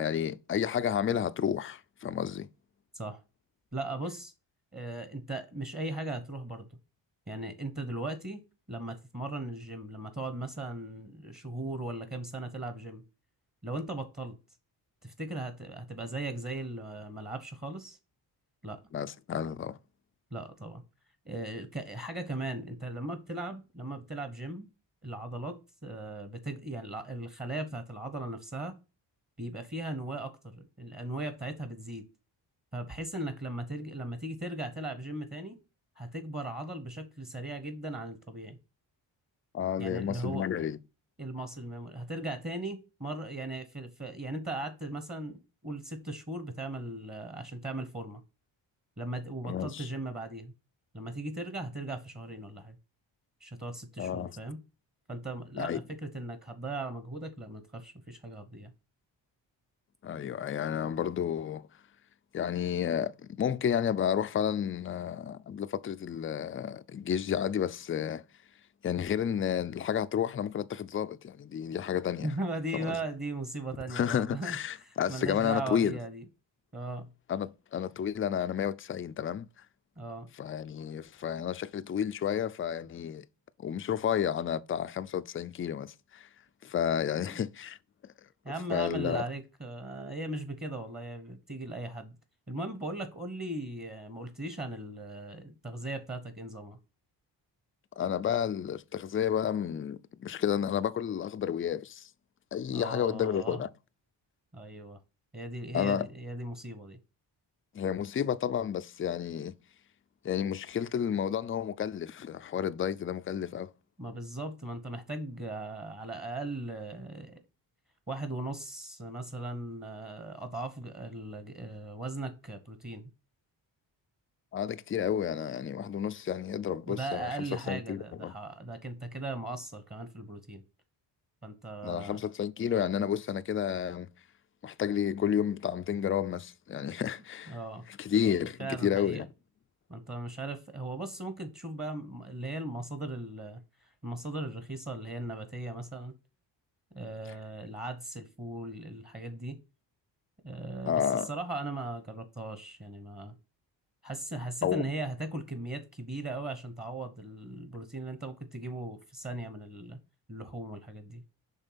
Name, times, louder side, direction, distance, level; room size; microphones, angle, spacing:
voice 1, 0.0-2.5 18.9-19.8 39.5-40.8 49.4-49.9 54.0-54.3 55.6-55.8 60.0-61.7 62.3-68.2 68.8-72.3 72.7-73.0 73.9-76.0 77.3-79.5 80.4-83.2 83.6-86.3 86.6-87.8 88.7-89.2 98.0-102.1 102.5-103.7 105.7-106.1 107.7-109.5 110.2-113.7 124.5-127.4 127.7-128.3 131.8-134.1 134.6-137.6 137.9-139.3 150.9-151.3 154.6-154.8, left 9 dB, 30° left, 0.4 m, -31 dB
voice 2, 3.7-4.3 4.7-6.7 7.3-8.4 8.7-13.0 13.6-14.4 15.0-18.0 18.6-18.8 20.3-20.8 21.2-24.7 25.0-28.8 29.4-32.0 32.7-35.6 36.0-38.6 39.8-40.5 41.2-48.2 49.0-50.5 50.9-52.8 53.4-54.6 55.1-58.7 72.2-74.6 74.8-76.2 76.7-77.1 80.0-80.3 87.1-87.4 88.4-92.1 92.5-96.8 102.7-103.6 104.5-105.0 105.3-107.0 114.0-117.4 118.1-123.1 126.9-130.6 131.4-132.2 137.5-137.8 138.6-139.2 139.9-146.1 146.9-149.6 150.4-150.9 151.2-153.4 154.0-160.0 160.3-161.2, right 2 dB, 20° right, 1.1 m, -38 dB
5.4 x 3.4 x 5.7 m
cardioid pair, 55°, 48 cm